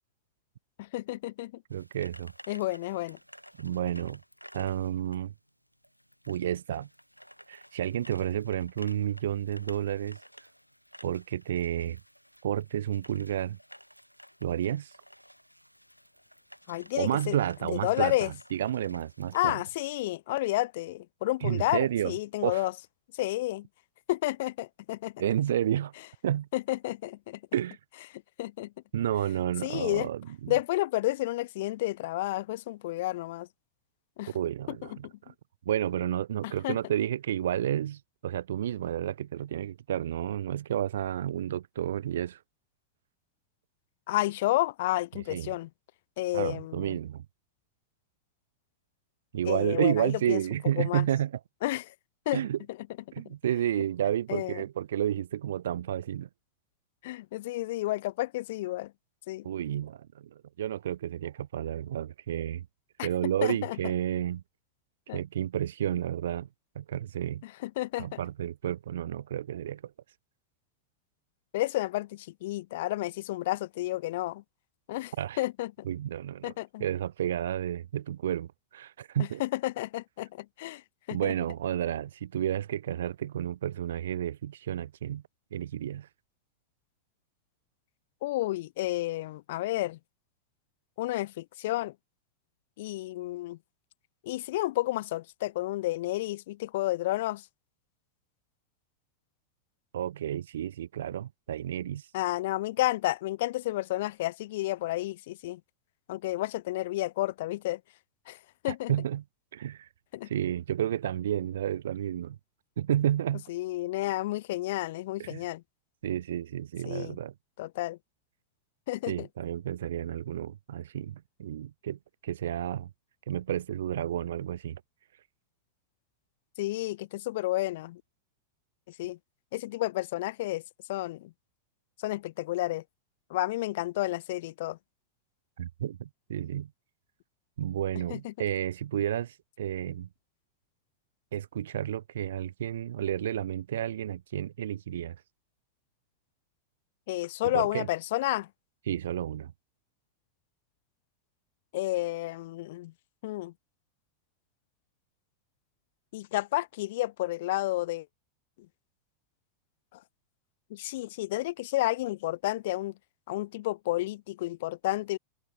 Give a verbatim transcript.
Creo que eso. Es buena, es buena. Bueno, am, uy, ya está. Si alguien te ofrece, por ejemplo, un millón de dólares porque te cortes un pulgar, ¿lo harías? Ahí O tiene que más ser plata, o de más plata. dólares. Digámosle más, más Ah, plata. sí, olvídate. ¿Por un ¿En pulgar? serio? Sí, tengo Uf, dos. Sí. ¿en serio? No, no, Sí, de- no. después lo perdés en un accidente de trabajo, es un pulgar nomás. Uy, no, no, no, no. Bueno, pero no, no, creo que no te dije que igual es, o sea, tú misma es la que te lo tiene que quitar, no, no es que vas a un doctor y eso. Ay, yo, ay, qué Y sí, impresión. claro, tú Em, mismo. eh, Igual, bueno, ahí igual lo pienso sí. un poco más. Sí, sí, ya vi por qué, Eh, por qué lo dijiste como tan fácil. sí, sí, igual, capaz que sí, igual. Sí. Uy, no, no, no, no. Yo no creo que sería capaz, la verdad, que qué dolor y qué, qué, qué impresión, la verdad, sacarse aparte del cuerpo. No, no creo que sería capaz. Pero es una parte chiquita. Ahora me decís un brazo, te digo que no. Ah, uy, no, no, no. Qué desapegada de, de tu cuerpo. Bueno, otra, si tuvieras que casarte con un personaje de ficción, ¿a quién elegirías? Uy, eh, a ver, uno de ficción y, mm, y sería un poco masoquista con un Daenerys, ¿viste Juego de Tronos? Ok, sí, sí, claro. Daenerys. Ah, no, me encanta, me encanta ese personaje, así que iría por ahí, sí, sí. Aunque vaya a tener vida corta, ¿viste? Sí, yo creo que también, ¿sabes? La misma. Sí, nea, muy genial, es muy genial. Sí, sí, sí, sí, la Sí, verdad. total. Sí, también pensaría en alguno así. Y que, que sea, que me preste su dragón o algo así. Sí, que esté súper bueno. Sí, ese tipo de personajes son, son espectaculares. Va, a mí me encantó en la serie y todo. Sí, sí. Bueno, eh, si pudieras eh, escuchar lo que alguien, o leerle la mente a alguien, ¿a quién elegirías? Eh, ¿Y ¿Solo a por una qué? persona? Sí, solo una. Eh, mm, y capaz que iría por el lado de... y sí, sí, tendría que ser a alguien importante, a un, a un tipo político importante.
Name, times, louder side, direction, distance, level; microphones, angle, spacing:
voice 1, 0.8-1.6 2.5-3.2 16.7-18.3 19.3-22.7 23.2-23.7 24.1-25.1 26.5-27.4 28.4-28.7 29.6-30.1 30.5-33.5 34.2-34.3 34.7-34.8 36.4-36.8 44.1-45.7 46.2-47.0 49.5-50.4 50.8-51.0 51.6-51.9 52.3-52.4 53.3-53.4 54.3-54.6 57.0-58.9 59.3-59.5 63.0-63.1 63.4-63.8 65.1-65.2 67.4-68.2 71.5-74.4 74.9-75.7 76.4-76.8 79.2-80.8 81.1-81.3 88.2-90.0 91.0-91.9 92.8-93.6 94.2-97.5 102.1-105.6 106.1-107.8 108.3-108.4 108.6-108.9 110.1-110.3 113.5-115.6 116.9-117.2 117.6-118.0 118.9-119.3 126.6-128.0 128.9-129.2 129.5-130.6 130.9-131.3 132.0-132.8 133.3-134.8 138.1-138.3 147.1-148.5 151.7-152.9 153.2-153.5 156.1-158.1 159.9-160.0 160.7-162.9 163.3-165.2, left 17 dB, 55° left, 0.4 m, -31 dB
sound 1, 1.7-19.9, equal, 90° left, 1.9 m, -54 dB
voice 2, 1.7-2.3 3.6-4.2 4.5-5.3 6.3-6.9 7.5-10.2 11.0-12.0 12.4-13.6 14.4-14.9 16.9-19.6 21.4-22.1 22.4-22.6 25.2-25.9 26.2-26.5 27.5-27.8 28.9-30.5 34.3-35.1 35.7-42.4 45.3-45.6 46.3-47.3 49.3-51.3 52.3-52.6 53.1-56.3 59.4-60.3 60.6-62.7 63.0-64.4 65.1-66.5 66.8-67.4 68.0-69.8 75.2-75.4 75.8-76.5 76.8-79.4 81.1-85.2 85.5-86.1 99.9-102.0 108.9-109.2 109.5-109.9 110.2-112.4 112.8-113.4 115.2-115.4 116.0-117.3 119.1-122.9 123.3-124.8 135.6-136.7 137.6-140.1 141.3-145.2 147.5-147.9 148.9-149.5, right 11 dB, 60° right, 0.6 m, -31 dB
figure-of-eight pair, 90°, 0 cm